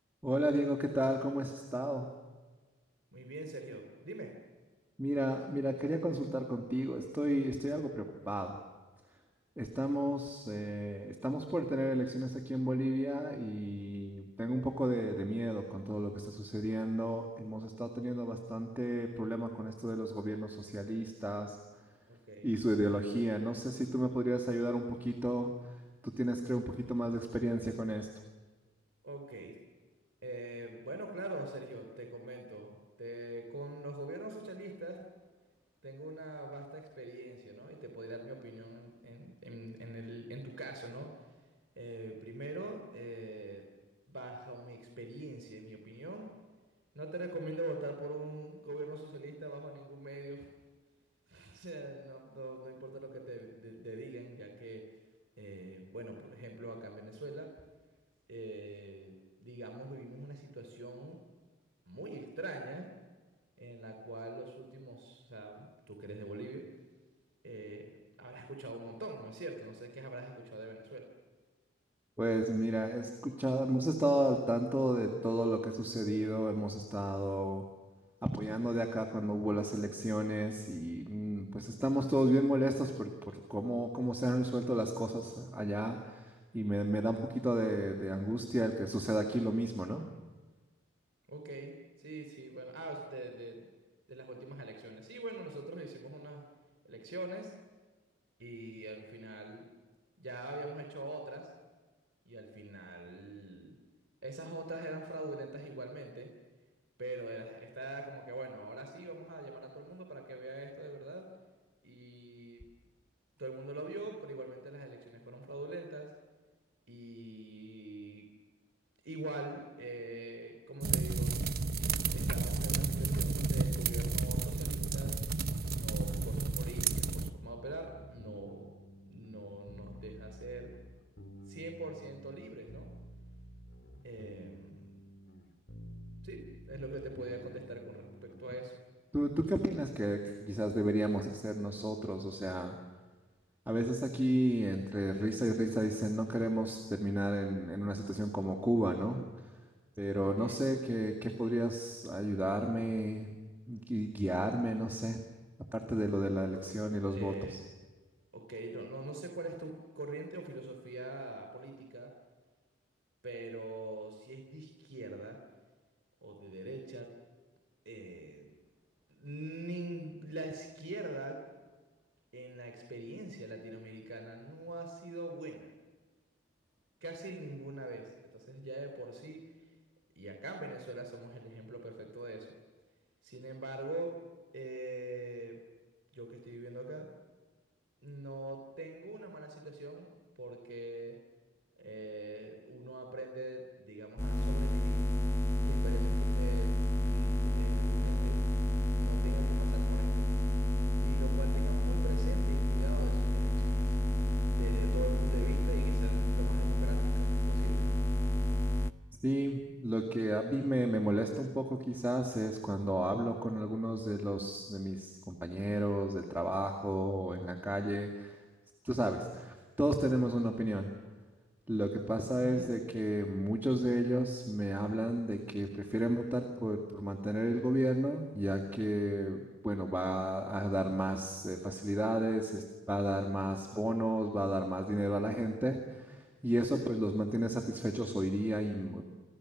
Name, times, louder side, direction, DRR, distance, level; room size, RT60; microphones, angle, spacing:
voice 1, 0.2-2.1 5.0-8.6 9.6-21.6 22.4-25.8 26.0-28.1 72.2-77.7 78.2-90.0 139.1-142.8 143.7-149.5 150.0-153.3 153.7-155.2 155.7-157.6 209.2-218.4 218.8-220.9 221.7-239.0, right 1 dB, 10° right, 2 dB, 2.1 m, -33 dB
voice 2, 3.1-4.3 22.1-22.5 29.0-29.6 30.2-35.0 35.8-41.3 41.8-43.6 44.1-46.3 46.9-50.5 51.3-54.8 55.4-57.5 58.3-59.1 59.4-61.2 61.9-62.9 63.6-66.6 67.4-71.1 79.5-79.6 91.3-93.7 94.1-96.4 96.8-97.5 98.4-99.7 100.2-101.5 102.2-103.8 104.2-106.3 107.0-111.3 111.8-112.6 113.4-116.1 116.9-118.2 119.0-121.3 122.1-125.1 125.7-128.7 129.1-130.7 131.5-132.9 134.0-134.9 136.2-138.7 150.2-150.6 156.5-157.6 158.3-162.1 163.2-165.4 166.2-167.1 167.8-168.5 169.2-171.4 172.3-175.7 177.0-179.4 180.1-182.5 183.2-184.1 184.5-185.6 186.1-187.1 188.0-190.1 190.4-191.2 191.8-195.1 195.6-198.4 198.9-200.3 201.0-204.0 204.6-208.0 222.4-222.7, right 2 dB, 70° right, 4 dB, 3.4 m, -43 dB
sound 1, 120.8-127.3, right 4 dB, 50° right, 1.0 m, -32 dB
sound 2, 126.7-138.6, equal, 55° left, 3.2 m, -51 dB
sound 3, 194.2-208.9, left 1 dB, 15° left, 0.7 m, -30 dB
29.0 x 26.0 x 6.3 m, 1.3 s
head